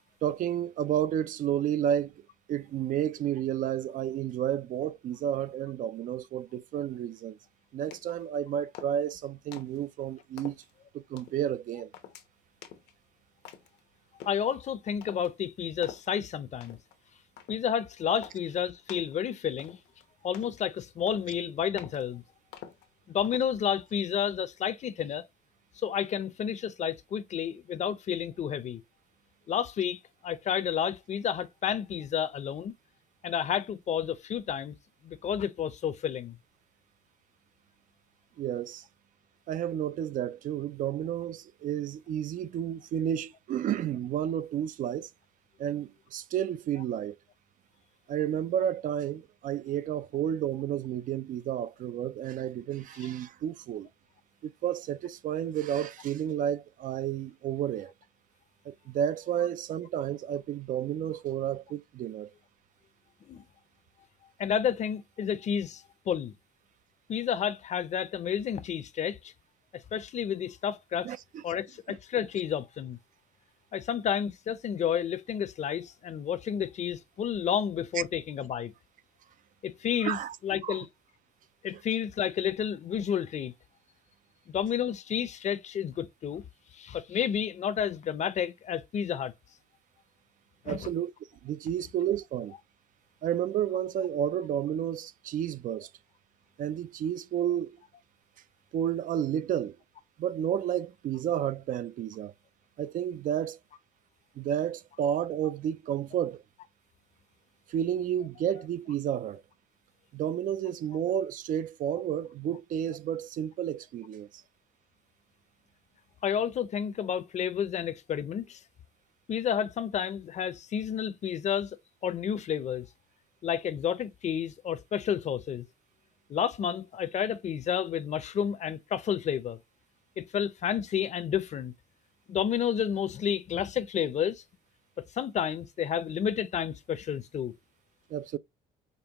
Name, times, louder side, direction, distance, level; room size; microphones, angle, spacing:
voice 1, 0.2-2.1 2.5-7.4 7.7-10.6 10.9-11.9 38.4-38.8 39.5-45.1 45.6-47.2 48.1-53.9 54.4-57.9 58.7-62.3 71.0-71.4 71.9-72.0 80.0-80.4 80.6-80.8 90.7-91.1 91.4-92.5 93.2-95.9 96.6-97.8 98.7-99.8 100.2-102.3 102.8-103.6 104.4-106.4 107.7-109.4 110.1-114.4 138.1-138.4, right 10 dB, 55° right, 0.4 m, -31 dB
sound 1, 7.9-8.3 8.7-9.1 9.5-9.8 10.4-10.7 11.2-11.4 11.9-12.3 12.6-12.9 13.4-13.8 14.2-14.4 15.0-15.3 15.8-16.1 16.6-17.0 17.4-17.6 18.1-18.4 18.9-19.2 19.6-20.0 20.3-20.6 21.1-21.4 21.8-22.0 22.5-22.9 23.2-23.5, left 9 dB, 80° left, 0.9 m, -47 dB
voice 2, 14.2-16.8 17.5-19.8 20.2-22.2 23.1-25.2 25.8-28.8 29.5-32.7 33.2-34.7 35.0-36.4 63.3-63.4 64.4-66.3 67.1-69.3 69.9-71.1 71.4-73.0 73.7-78.7 79.6-80.9 81.6-83.5 84.5-86.4 86.7-89.3 90.6-90.9 116.2-118.6 119.3-121.8 122.0-122.9 123.4-125.6 126.3-129.6 130.2-131.7 132.3-134.4 135.1-137.5, left 8 dB, 45° left, 0.6 m, -30 dB
5.3 x 2.2 x 2.8 m
cardioid pair, 110°, 17 cm